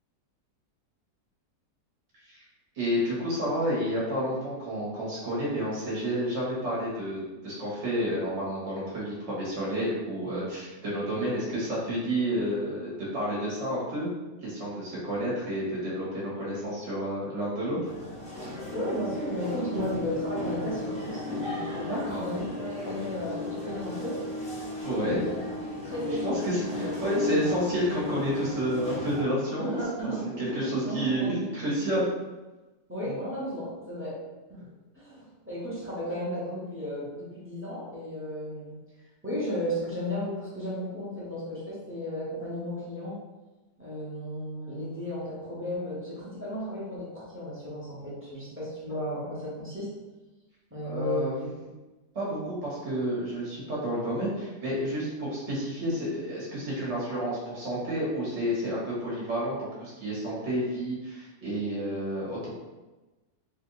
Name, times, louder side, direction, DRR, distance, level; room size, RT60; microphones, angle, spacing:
voice 1, 2.7-14.1 14.4-17.8 21.9-22.2 24.8-25.3 26.1-30.1 30.4-32.0 34.6-34.7 49.1-49.2 50.8-51.4 52.1-62.5, equal, 45° right, -6 dB, 1.6 m, -30 dB
sound 1, 17.8-29.2, left 2 dB, 5° left, 0.6 m, -34 dB
voice 2, 18.4-22.4 22.8-24.2 24.9-25.4 25.8-26.9 29.5-31.3 32.9-34.2 34.5-34.6 34.9-38.8 39.2-43.2 43.8-50.0 50.7-51.5, equal, 10° right, -9 dB, 1.0 m, -34 dB
3.2 x 2.6 x 4.0 m, 1.1 s
omnidirectional pair, 1.8 m